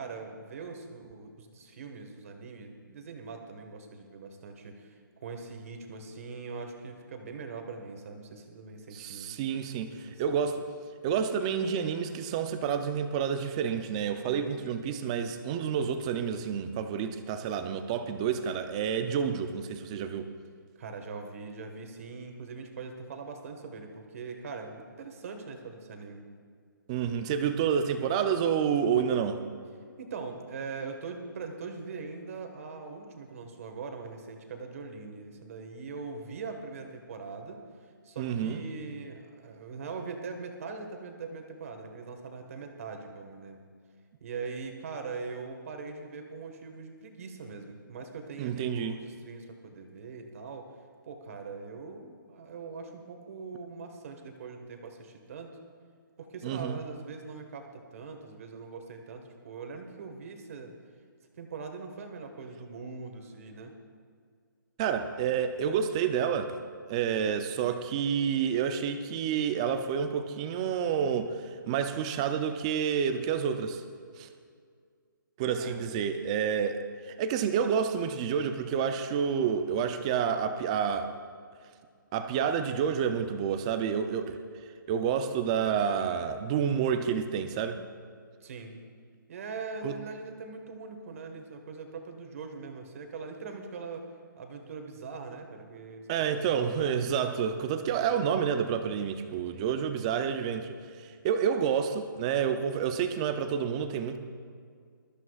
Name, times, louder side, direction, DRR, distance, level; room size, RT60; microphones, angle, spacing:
voice 1, 0.0-9.3 9.9-10.4 20.7-26.2 30.0-43.6 44.2-50.7 51.1-55.6 56.2-60.8 61.4-63.7 75.4-75.9 88.4-88.9 89.3-94.1 94.4-96.1 96.3-96.8 99.5-99.8, right 4 dB, 40° right, 5 dB, 1.6 m, -42 dB
voice 2, 8.9-10.6 11.0-20.3 26.9-29.4 38.2-38.6 48.4-49.0 56.4-56.7 64.8-66.6 66.9-71.3 71.7-73.8 74.2-74.3 75.4-81.1 82.1-84.4 84.9-87.8 89.8-89.9 96.1-104.2, right 7 dB, 15° right, 8 dB, 0.5 m, -29 dB
21.0 x 13.5 x 2.4 m, 2.1 s
hypercardioid pair, 165°, 12 cm